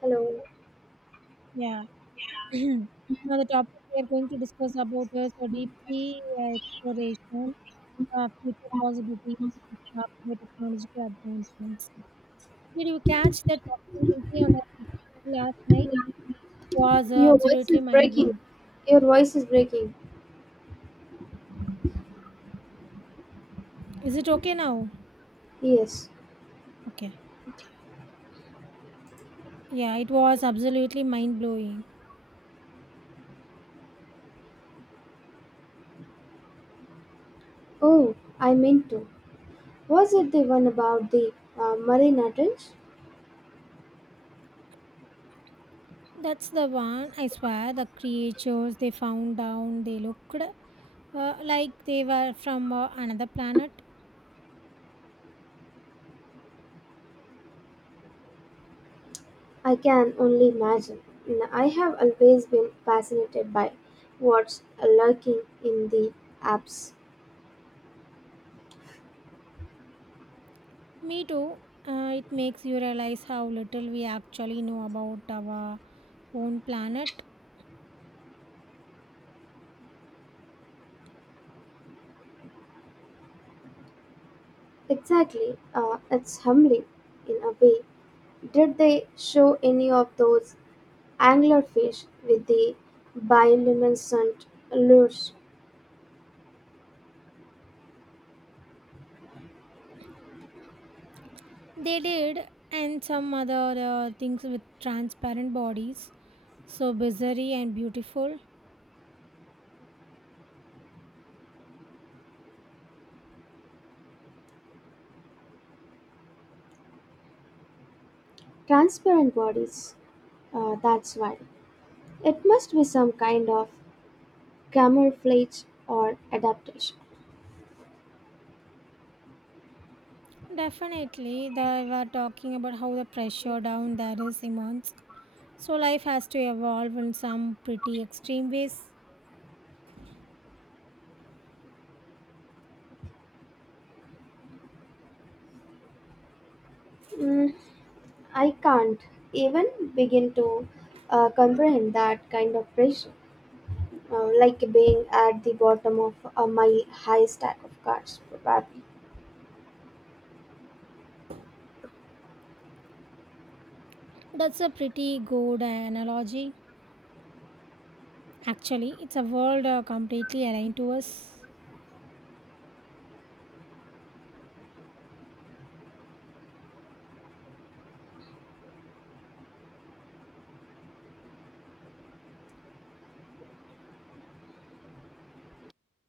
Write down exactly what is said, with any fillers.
Hello. Yeah. Now the topic we are going to discuss about is so deeply uh, exploration, uh, future possibilities, and rapid technological advancements. Did you catch that documentary on the last night? It was uh, Your voice is absolutely mind breaking. blowing. Your voice is breaking. Is it okay now? Yes. Okay. Yeah, it was absolutely mind blowing. Oh, I meant to. Was it the one about the uh, Marina Trench? That's the one. I swear, the creatures they found down, they looked uh, like they were from uh, another planet. I can only imagine. N- I have always been fascinated by what's lurking in the apps. Me too. Uh, it makes you realize how little we actually know about our own planet. Exactly. Uh, it's humbling in a way. Did they show any of those anglerfish with the bioluminescent lures? They did, and some other uh, things with transparent bodies. So bizarre and beautiful. Transparent bodies. Uh, that's why. It must be some kind of camouflage or adaptation. Definitely, they were talking about how the pressure down there is immense. So life has to evolve in some pretty extreme ways. Mm, I can't even begin to uh, comprehend that kind of pressure, uh, like being at the bottom of a mile high stack of cards, probably. That's a pretty good analogy. Actually, it's a world uh, completely aligned to us.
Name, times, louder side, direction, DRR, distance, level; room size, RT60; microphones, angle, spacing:
voice 1, 0.0-0.4 2.2-2.5 5.5-5.7 6.6-6.8 8.7-8.8 9.4-9.5 13.2-13.3 14.0-14.6 15.7-16.0 17.2-18.3 18.9-19.9 25.6-26.1 37.8-38.1 38.4-39.0 39.9-41.3 41.6-42.5 59.6-60.9 61.3-63.7 64.2-66.1 66.4-66.8 84.9-86.8 87.3-87.8 88.5-90.4 91.2-92.7 93.2-94.3 94.7-95.3 118.7-119.9 120.5-121.3 122.2-123.7 124.7-125.6 125.9-126.5 126.8-126.9 147.2-147.5 148.3-149.0 149.3-150.6 151.1-153.0 154.1-156.1 156.4-157.5 157.9-158.2 158.5-158.6, equal, ahead, 0.4 m, -21 dB
voice 2, 1.5-1.9 2.5-2.9 3.3-7.5 8.1-9.4 9.9-11.8 12.7-14.6 15.2-15.9 16.7-18.4 21.5-22.1 23.8-25.0 27.0-27.1 29.7-31.8 46.1-50.5 51.1-53.7 71.0-71.6 71.8-75.8 76.3-77.1 101.8-102.5 102.7-105.9 106.7-108.4 130.5-134.8 135.7-138.7 161.3-161.4 164.3-166.5 168.4-171.2, right 3 dB, 30° right, 0.9 m, -29 dB
open air
head